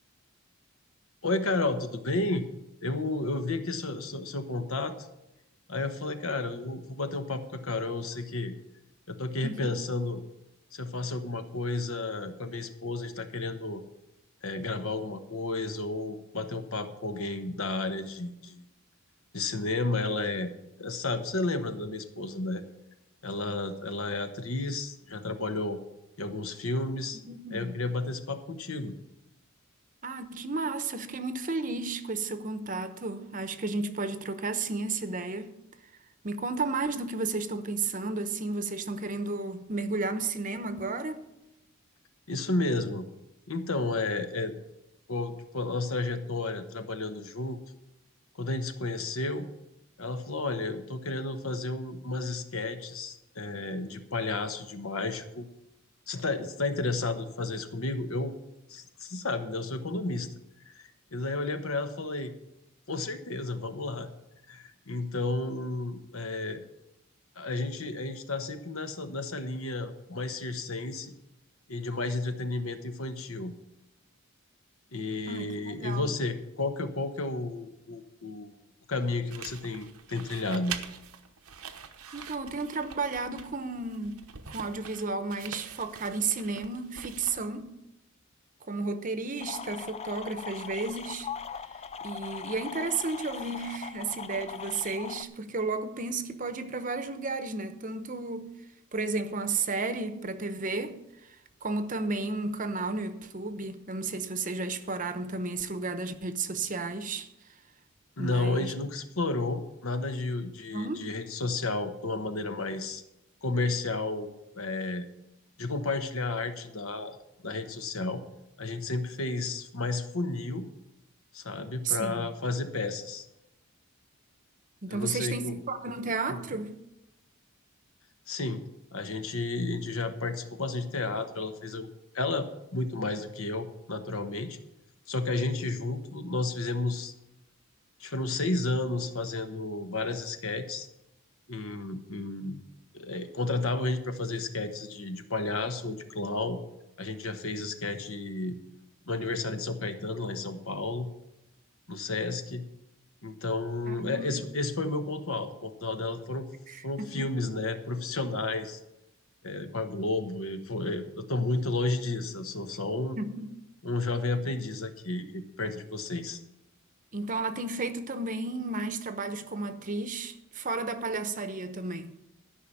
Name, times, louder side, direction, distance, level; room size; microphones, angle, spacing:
voice 1, 1.2-2.4 2.8-4.9 5.7-8.5 9.1-10.2 10.7-13.8 14.4-18.6 19.3-20.5 20.8-22.6 23.2-25.8 26.2-27.2 27.5-28.9 42.3-43.0 43.5-44.6 45.1-47.6 48.4-49.5 50.0-55.5 56.1-58.3 58.7-60.3 60.7-62.3 62.9-64.1 64.5-66.6 67.4-71.1 71.7-73.5 74.9-78.5 78.9-80.8 108.2-113.0 113.4-115.0 115.6-117.2 117.4-118.2 118.6-120.7 121.3-123.3 124.9-125.6 128.3-128.6 128.9-131.9 132.1-134.6 135.1-137.1 138.0-140.9 141.5-142.6 142.9-146.6 147.0-148.6 149.1-151.1 151.9-152.6 153.2-156.5 156.8-158.8 159.4-163.2 163.8-166.4, left 2 dB, 75° left, 1.2 m, -32 dB
voice 2, 27.2-27.7 30.0-35.5 36.2-41.2 75.3-76.1 82.1-87.7 88.7-91.3 92.0-98.5 98.9-101.0 101.6-107.3 108.2-108.7 110.7-111.1 121.8-122.3 124.8-126.7 153.9-154.3 156.7-157.3 163.2-163.5 167.1-172.1, right 3 dB, 35° right, 0.8 m, -33 dB
sound 1, 79.3-87.7, right 7 dB, 90° right, 1.0 m, -44 dB
sound 2, 89.4-95.2, left 6 dB, 30° left, 0.4 m, -40 dB
13.0 x 5.7 x 8.4 m
head